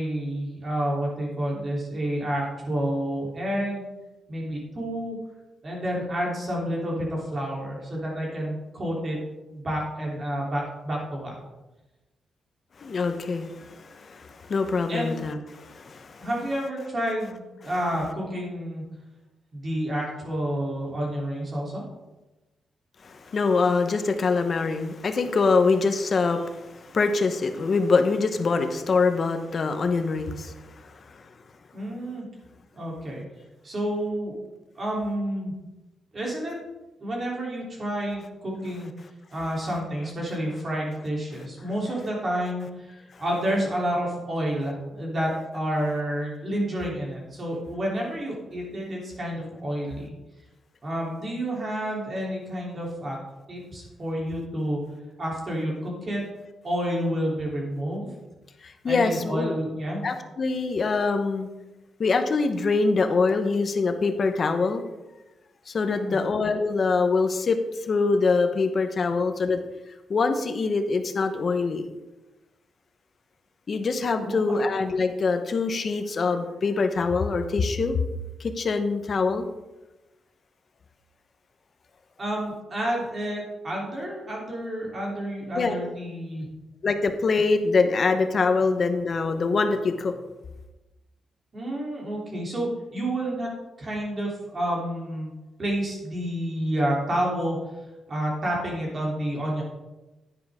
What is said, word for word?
a uh, what they call this, a actual egg, maybe two, and then add some little bit of flour so that I can coat it back and uh, back back to back. Okay, no problem with And that. have you ever tried uh, cooking the actual onion rings also? No, uh, just the calamari. I think uh, we just uh, purchased it. We bought, we just bought it, store bought uh, onion rings. Mm, okay. So, um, isn't it whenever you try cooking uh, something, especially fried dishes, most of the time uh, there's a lot of oil that are lingering in it. So whenever you eat it, it's kind of oily. Um, do you have any kind of uh, tips for you to, after you cook it, oil will be removed? I mean, Yes, we oil, yeah. actually um, we actually drain the oil using a paper towel so that the Mm-hmm. oil uh, will sip through the paper towel so that once you eat it, it's not oily. You just have to add like uh, two sheets of paper towel or tissue, kitchen towel. Um, add it under, under, under, Yeah, under the. like the plate, then add the towel, then uh, the one that you cook. Mm, okay, so you will not kind of um place the uh, towel, uh tapping it on the onion.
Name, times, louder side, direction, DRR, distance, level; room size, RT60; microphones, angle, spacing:
voice 1, 0.0-3.9 4.3-5.2 5.6-9.2 9.5-11.3 14.9-15.2 16.2-18.9 19.5-21.8 31.7-32.2 32.7-33.2 33.6-34.4 34.7-35.5 36.1-36.5 37.0-38.9 39.3-50.1 50.8-53.2 53.5-54.8 55.2-56.2 56.6-58.1 58.8-60.0 65.9-66.2 74.2-74.6 82.2-86.5 91.5-93.5 93.8-95.3 95.6-97.6 98.1-99.6, right 1 dB, 35° right, -3 dB, 3.2 m, -29 dB
voice 2, 12.8-16.3 23.0-31.2 43.1-43.2 58.6-59.5 60.0-61.5 62.0-64.8 65.7-69.6 70.1-71.8 73.7-78.0 78.4-79.5 85.5-85.8 86.8-90.1, left 4 dB, 40° left, 7 dB, 1.0 m, -24 dB
10.0 x 9.8 x 3.6 m, 1.1 s
cardioid pair, 135°, 0 cm